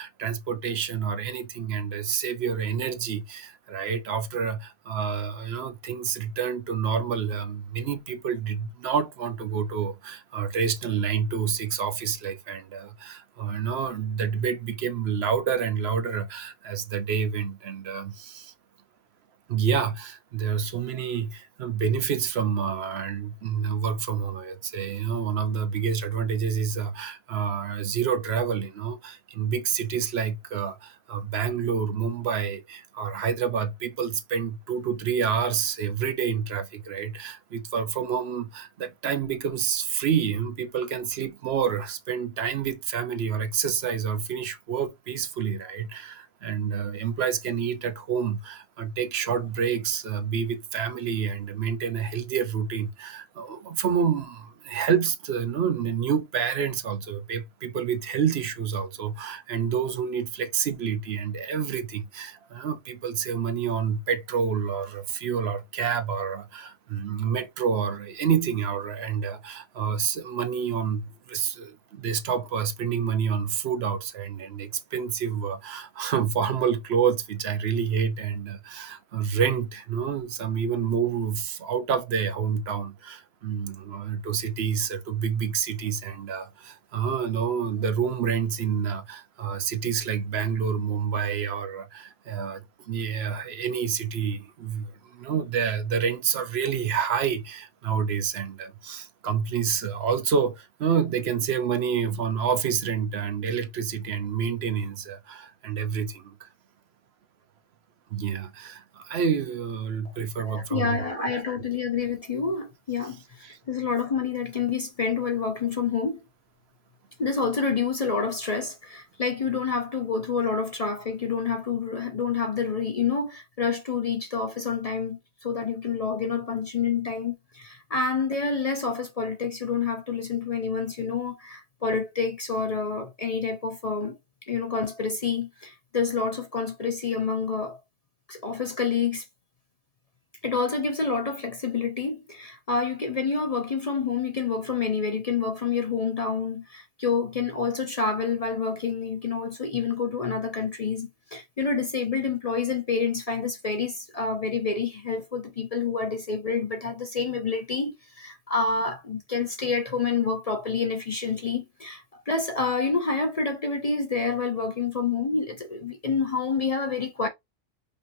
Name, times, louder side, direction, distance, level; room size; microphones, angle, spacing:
voice 1, 0.0-18.5 19.5-106.5 108.1-111.3 113.0-113.2 113.4-113.6, right 7 dB, 65° right, 0.9 m, -28 dB
voice 2, 110.4-116.2 117.2-134.2 134.5-137.8 138.3-139.2 140.4-167.3, left 5 dB, 40° left, 0.6 m, -28 dB
5.2 x 2.9 x 2.6 m
omnidirectional pair, 1.2 m